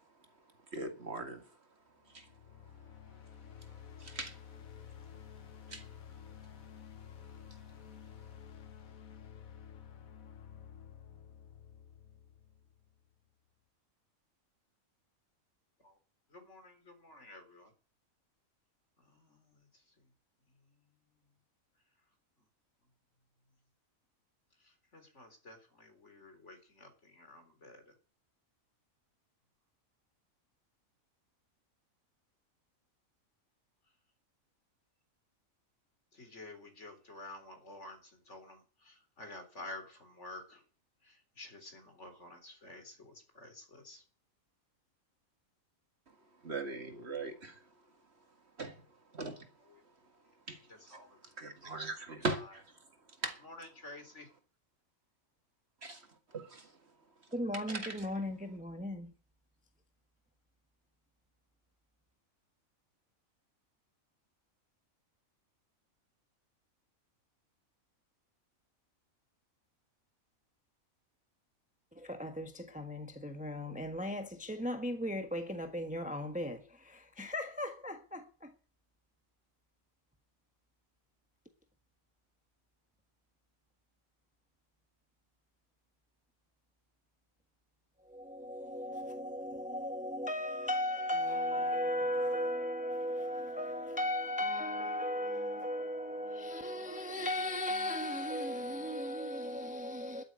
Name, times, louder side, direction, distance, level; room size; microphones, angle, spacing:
voice 1, 0.7-1.4 2.1-2.3 4.0-4.3 5.7-5.8 46.4-47.5 48.6-48.8 49.1-49.5 50.5-50.6 50.9-51.0 51.4-52.6 53.2-53.4 55.8-56.0 56.3-56.7 57.7-58.1, right 2 dB, 50° right, 2.0 m, -39 dB
sound 1, 2.1-13.1, left 9 dB, 80° left, 1.6 m, -52 dB
voice 2, 16.3-17.7 19.0-19.8 24.6-27.8 36.1-40.6 41.0-44.0 49.6-49.8 50.7-51.9 52.4-52.5 53.4-54.3, left 2 dB, 55° left, 4.0 m, -51 dB
voice 3, 57.3-59.1 72.0-78.5 88.1-100.2, left 1 dB, 5° right, 1.2 m, -36 dB
12.5 x 8.5 x 9.6 m
omnidirectional pair, 1.5 m